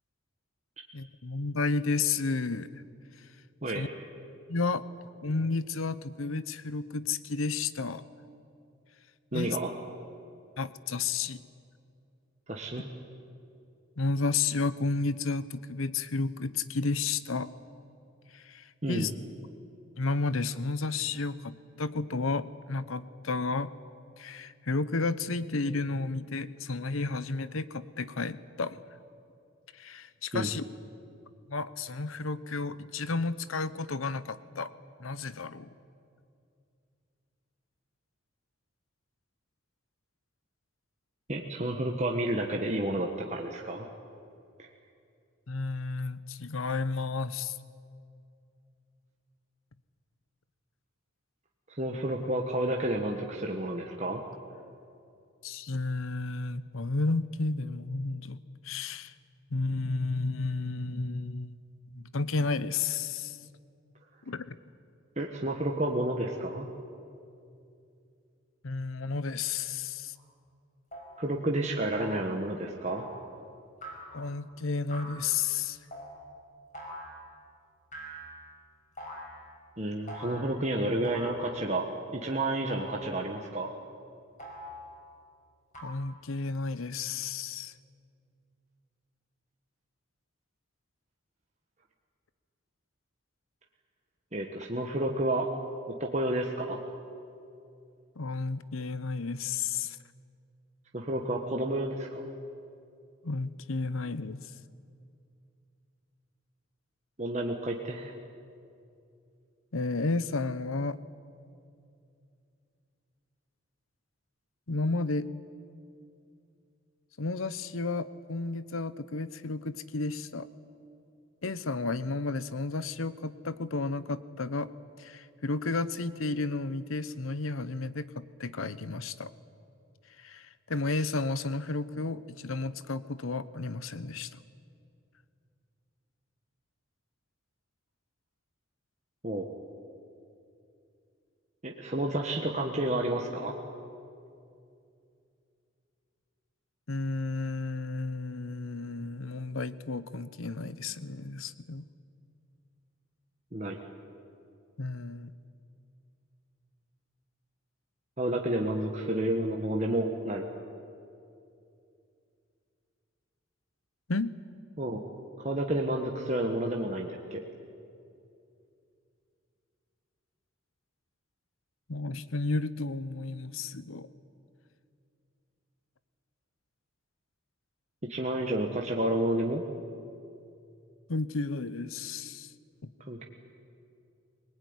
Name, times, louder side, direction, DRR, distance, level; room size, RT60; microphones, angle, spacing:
voice 1, 0.9-2.7 3.7-3.9 4.5-4.8 5.2-8.0 9.3-9.6 10.6-11.4 14.0-17.5 18.3-19.1 20.0-23.7 24.2-28.8 29.7-30.6 31.5-34.7 35.0-35.7 45.5-47.6 55.4-58.4 58.6-59.1 59.5-61.6 61.9-63.4 64.3-64.6 68.6-70.1 74.1-75.8 85.8-87.7 98.2-100.0 103.2-104.5 109.7-111.0 114.7-115.3 117.2-120.5 121.4-124.7 125.0-129.3 130.2-134.4 146.9-151.8 154.8-155.3 164.1-164.4 171.9-174.1 181.1-182.5 182.8-182.9, left 3 dB, 85° left, 15 dB, 0.9 m, -32 dB
voice 2, 9.3-9.7 12.5-12.9 18.8-19.1 30.3-30.5 41.3-43.9 51.7-54.2 65.2-66.7 71.2-73.1 79.8-81.9 82.1-83.7 94.3-95.5 96.0-96.8 100.9-102.3 107.2-108.1 139.2-139.5 141.6-143.5 153.5-153.8 158.2-160.4 164.8-165.0 165.4-167.4 178.1-179.6 183.1-183.3, right 1 dB, 35° right, 1 dB, 1.5 m, -30 dB
Jaw Harp, 70.2-70.3 70.9-71.2 71.9-72.3 72.9-73.3 73.8-74.3 74.9-75.3 75.9-76.2 76.7-77.2 77.9-78.5 79.0-79.4 80.1-80.6 81.0-81.7 82.7-83.4 84.4-85.1 85.7-85.8, equal, 40° left, 5.0 m, -44 dB
23.5 x 20.0 x 9.8 m, 2.5 s
head